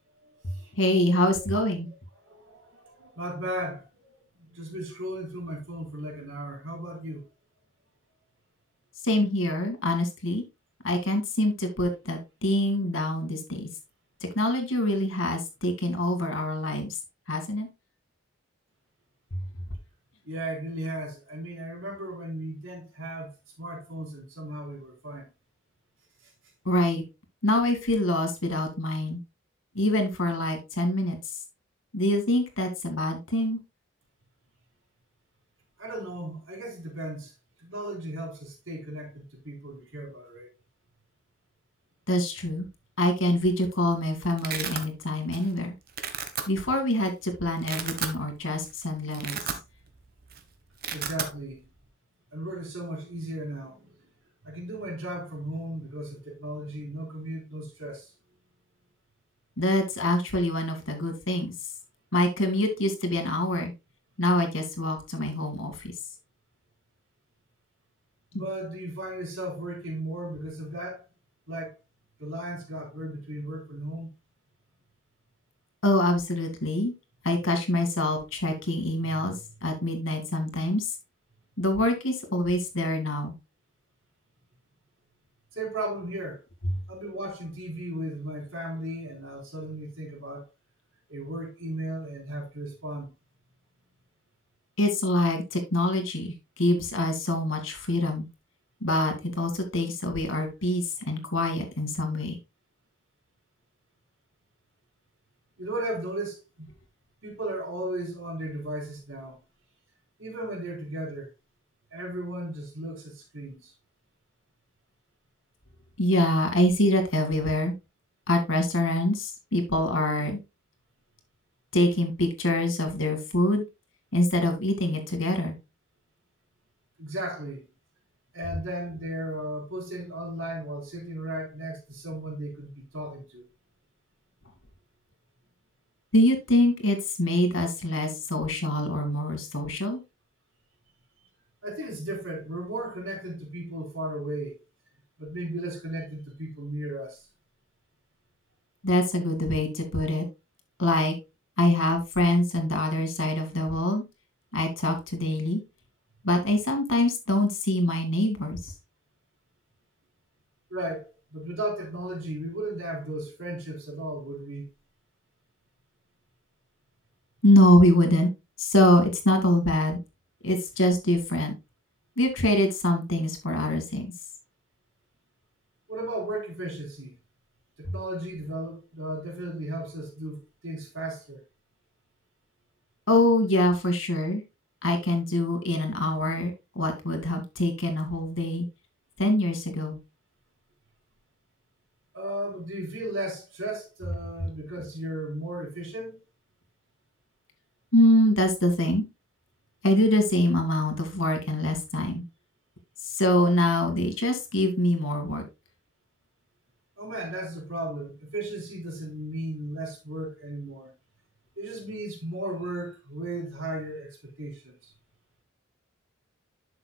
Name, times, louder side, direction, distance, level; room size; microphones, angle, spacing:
voice 1, 0.2-1.4 2.3-4.1 4.4-7.2 20.3-23.3 23.6-25.3 35.8-37.3 37.6-40.5 50.9-51.7 52.3-53.9 54.4-58.1 68.3-71.0 71.5-71.8 72.2-74.1 79.1-79.4 85.5-86.4 86.9-90.4 91.1-93.1 105.6-106.7 107.2-109.4 110.2-111.3 111.9-113.7 127.0-127.7 128.3-133.4 141.6-144.6 145.2-147.3 160.7-164.7 175.9-177.2 177.8-181.4 192.1-196.2 207.0-210.9 211.6-214.9, right 1 dB, 80° right, 3.7 m, -35 dB
voice 2, 0.8-1.9 9.0-10.4 10.8-13.7 14.4-17.0 17.3-17.7 26.7-27.0 27.4-29.2 29.8-31.2 31.9-33.6 42.1-42.7 43.0-45.7 46.5-49.4 59.6-61.5 62.1-63.7 64.2-65.9 68.3-68.5 75.8-76.9 77.2-79.3 79.6-80.9 81.6-83.3 94.8-98.3 98.8-102.4 116.0-117.7 118.3-120.4 121.7-123.6 124.1-125.6 136.1-140.0 148.8-150.2 150.8-151.1 151.6-154.0 154.5-155.6 156.2-158.6 167.4-168.3 168.6-170.0 170.4-171.5 172.2-174.1 183.1-184.4 184.8-188.7 189.2-190.0 197.9-199.0 199.8-202.2 203.1-205.4, left 1 dB, 80° left, 2.0 m, -25 dB
Domestic sounds home sounds, 43.4-43.7 44.0-44.8 45.3-45.6 45.9-46.4 47.0-47.1 47.5-48.2 48.6-48.7 49.0-50.0 50.2-50.4 50.6-51.3, right 7 dB, 50° right, 1.1 m, -33 dB
11.0 x 6.8 x 2.2 m
head